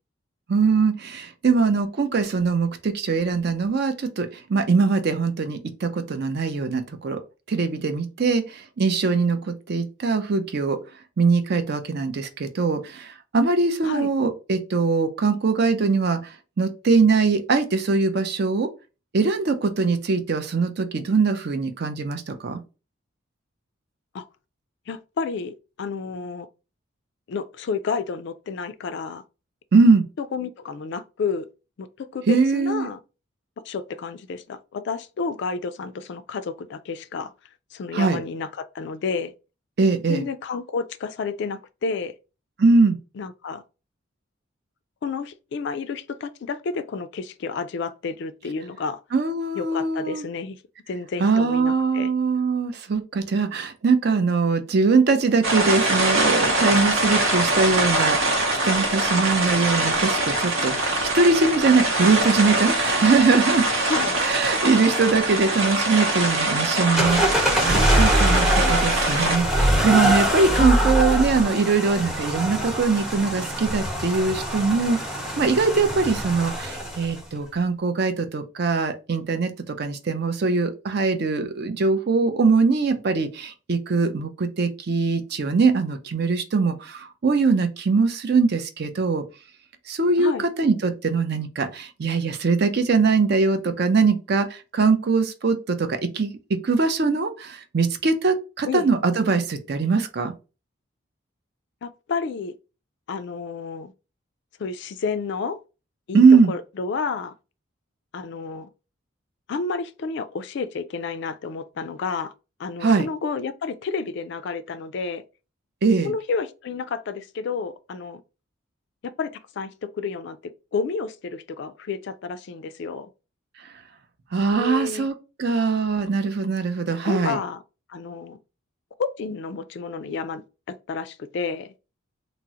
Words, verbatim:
うーん。でも、あの、今回その目的地を選んだのは、ちょっと、ま、今までほんとに行ったことのないようなところ、テレビで見て印象に残っていた風景を見に行かれたわけなんですけど、あまりそはい。の、えっと、観光ガイドには載っていない、あえてそういう場所を選んだことについては、その時どんな風に感じましたか？あ、やっぱり、あの、のそういうガイドに載ってないから、うん。人混みとかもなく、もう特へえ。別な場所って感じでした。私とガイドさんとその家族だけしか、そのはい。山にいなかったので、ええええ。全然観光地化されてなくて、うん。なんか、このひ今いる人たちだけでこの景色を味わってるっていうのがう良かったでーん。すね。ひ全然人もいなくて。ああ、そっか、じゃあ、なんかあの、自分たちだけでそのタイムスリップしたような、一昔前のような景色をちょっと独り占めじゃない、グループ占めか？はい。いる人だけで楽しめてるのかもしれない。そうかもことですね。でもあのやっぱり観光ね、あのいろいろなんかいろんなところに行くのが好きだっていう人も、ま、意外とやっぱりその、えっと観光ガイドとかインターネットとかにしても、そういう入る情報を主にやっぱり行く目的地をね、あの決める人も多いような気もするんですけど、そういうはい。方にとっての何か、いやいや、それだけじゃないんだよとか、何か観光スポットとか、行き行く場所の見つけたええ。方のアドバイスってありますか？やっぱり、あの、そういう自然のいいとこうん。ろは、あの、あんまり人には教えちゃいけないなって思ったのが、あの、はい。その後やっぱりテレビで流れたので、ええ。その日は人いなかったですけど、あの、やっぱりたくさん人来るようになって、ゴミを捨てる人が増えちゃったらしいんですよ。ああ、で、そっか。なるほどなるほど。そこはい。が、あの、個人の持ち物の山だったらしくて、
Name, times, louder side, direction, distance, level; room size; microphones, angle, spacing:
voice 1, 0.5-7.2 7.5-10.8 11.2-18.7 19.1-22.6 29.7-30.0 32.3-32.9 37.9-38.2 39.8-40.2 42.6-43.0 49.1-50.3 51.2-58.2 58.6-63.7 64.2-75.0 75.4-89.2 89.9-90.3 90.6-100.3 106.1-106.5 112.8-113.1 115.8-116.1 124.3-125.1 125.4-127.4, right 4 dB, 50° right, 0.5 m, -22 dB
voice 2, 24.9-26.5 27.3-29.2 30.2-31.5 31.8-33.0 33.6-37.3 37.7-39.3 40.1-42.1 43.2-43.6 45.0-49.0 49.6-50.6 50.9-52.1 63.9-64.2 70.5-70.9 90.2-90.5 98.7-98.9 101.8-102.6 103.1-103.9 104.6-105.6 106.1-106.2 106.5-107.3 108.1-108.7 109.5-112.3 112.6-115.2 116.0-118.2 119.0-123.1 124.6-125.1 127.0-127.6 127.9-128.4 129.0-130.4 130.7-131.7, left 5 dB, 55° left, 0.3 m, -30 dB
sound 1, 55.4-69.4, right 1 dB, 80° right, 0.8 m, -23 dB
sound 2, 67.0-77.2, right 1 dB, ahead, 0.6 m, -23 dB
3.6 x 2.0 x 2.8 m
head